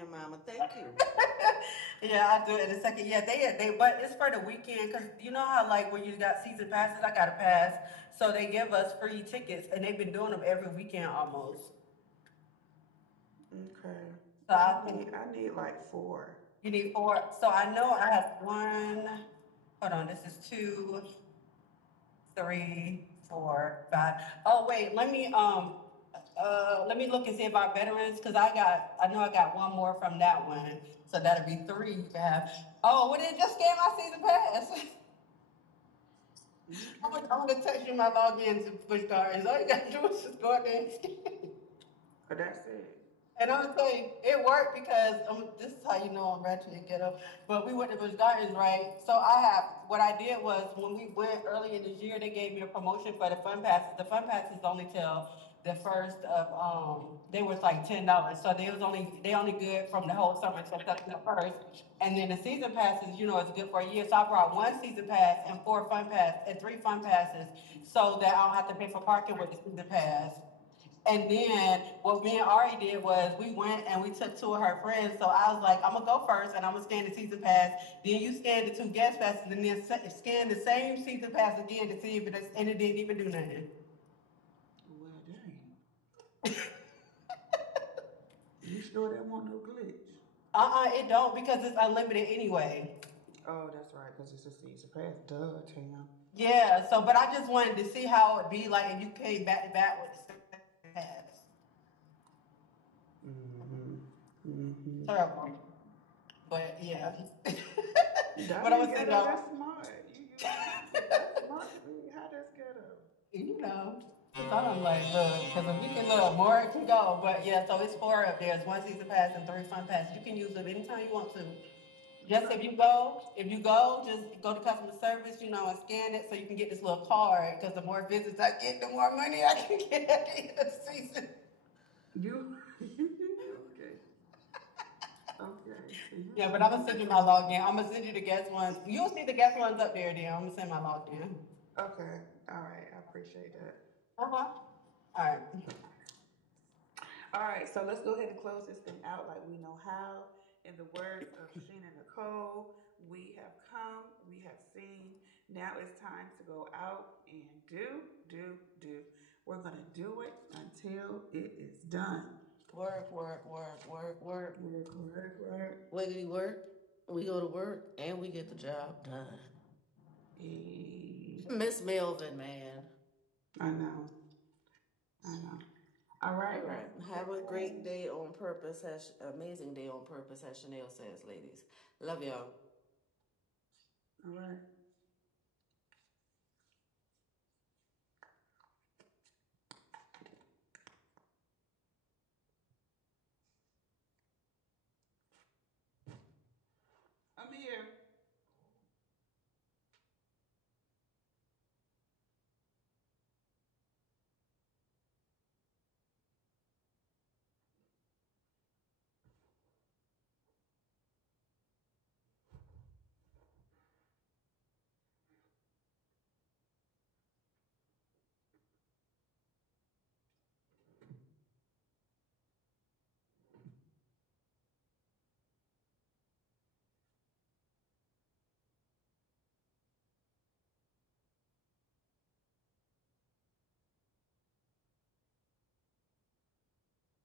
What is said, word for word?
Mama, thank you. Yeah, I'll do it in a second. Yeah, they they but it's for the weekend because you know how like when you got season passes, I got a pass, so they give us free tickets, and they've been doing them every weekend almost. Okay. So I, I need I need like four. You need four. So I know I have one. Hold on, this is two, three, four, five. Oh wait, let me um. Uh, let me look and see about veterans because I got, I know I got one more from that one, so that'll be three you can have. Oh, well, it just gave my season pass. I'm gonna, I'm gonna text you my login to push cards. All you gotta do is just go out there and scan. But that's it. And I'm gonna tell you, it worked because um, this is how you know I'm ratchet and ghetto. But we went to Busch Gardens, right? So I have, what I did was when we went early in this year, they gave me a promotion for the fun passes. The fun pass is only till the first of um they was like ten dollars, so they was only they only good from the whole summer until September first, and then the season passes, you know, it's good for a year. So I brought one season pass and four fun pass and three fun passes, so that I don't have to pay for parking with the season pass. And then what me and Ari did was we went and we took two of her friends. So I was like, I'm gonna go first and I'm gonna scan the season pass. Then you scan the two guest passes and then scan the same season pass again to see if it, and it didn't even do nothing. You sure that won't no glitch? Uh-uh, it don't because it's unlimited anyway. Oh, that's right, because it's a season pass. Duh, Tam. Yeah, so, but I just wanted to see how it would be like if you came back to back with the season pass. Mm-hmm. Mm-hmm. Terrible. But, yeah. But I was saying, that's smart. You, you, that's smart. How does get up? You know. I thought I'm like, look, because if we can look, more it can go. But yeah, so it's four up there. It's one season pass and three fun passes. You can use them anytime you want to. Just if you go, if you go, just go to customer service, you know, and scan it so you can get this little card. Because the more visits I get, the more money I can get at the end of the season. You okay? Okay. Yeah, but I'm gonna send you my login. I'm gonna send you the guest ones. You'll see the guest ones up there. Then I'm gonna send my login. Okay. All right. I appreciate that. Uh-huh. All right. All right, so let's go ahead and close this thing out like we know how. In the words of Sheena Nicole, we have come, we have seen. Now it's time to go out and do, do, do. We're going to do it until it is done. Work, work, work, work, work. Work, work, work. Wiggity work. We go to work and we get the job done. Hey. Miss Melvin, man. I know. I know. All right. All right. Have a great day on purpose. As, amazing day on purpose, as Chanel says, ladies. Love y'all. All right. I'm here.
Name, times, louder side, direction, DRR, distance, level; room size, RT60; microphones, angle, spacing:
voice 1, 0.0-1.0 37.0-37.1 60.9-61.2 150.9-151.2 151.5-151.7 162.7-164.6 165.9-166.6 167.1-169.5 171.5-172.9 176.5-182.5, left 1 dB, ahead, 10 dB, 0.3 m, -42 dB
voice 2, 0.6-11.6 14.5-15.0 16.6-19.2 19.8-21.1 22.4-23.0 23.3-25.7 26.1-30.8 31.1-34.9 36.7-41.1 43.4-70.3 70.8-83.7 86.4-86.9 88.6-88.7 90.5-92.9 96.3-100.4 100.8-101.2 103.6-103.7 105.1-105.5 106.5-109.4 110.4-111.2 113.3-114.0 114.4-121.6 122.3-131.2 135.9-136.1 136.4-141.4 144.2-144.5 145.1-145.6, left 7 dB, 90° left, 9 dB, 0.8 m, -30 dB
voice 3, 13.5-14.2 14.5-16.4 36.7-37.3 42.3-42.9 43.5-43.6 84.9-85.6 86.1-86.3 88.6-90.2 93.4-96.1 103.2-104.0 104.4-105.1 106.6-106.7 108.4-113.1 121.6-121.8 122.2-122.6 132.1-134.0 135.4-137.0 138.7-138.8 139.1-139.2 141.7-143.7 145.6-146.1 147.0-150.2 150.6-152.6 153.0-162.3 162.7-162.8 163.7-163.9 164.6-165.7 170.4-171.5 173.5-174.1 175.2-175.6 176.2-177.9 184.2-184.6 189.9-190.2 195.3-195.4 196.1-196.2 196.9-197.0 197.4-197.9 212.5-212.6 221.0-221.2 223.5-223.7, right 8 dB, 60° right, 7 dB, 0.6 m, -42 dB
sound 1, 114.3-122.2, left 2 dB, 40° left, 0.8 m, -45 dB
8.8 x 4.2 x 5.2 m, 1.1 s
wide cardioid pair, 130°, 46 cm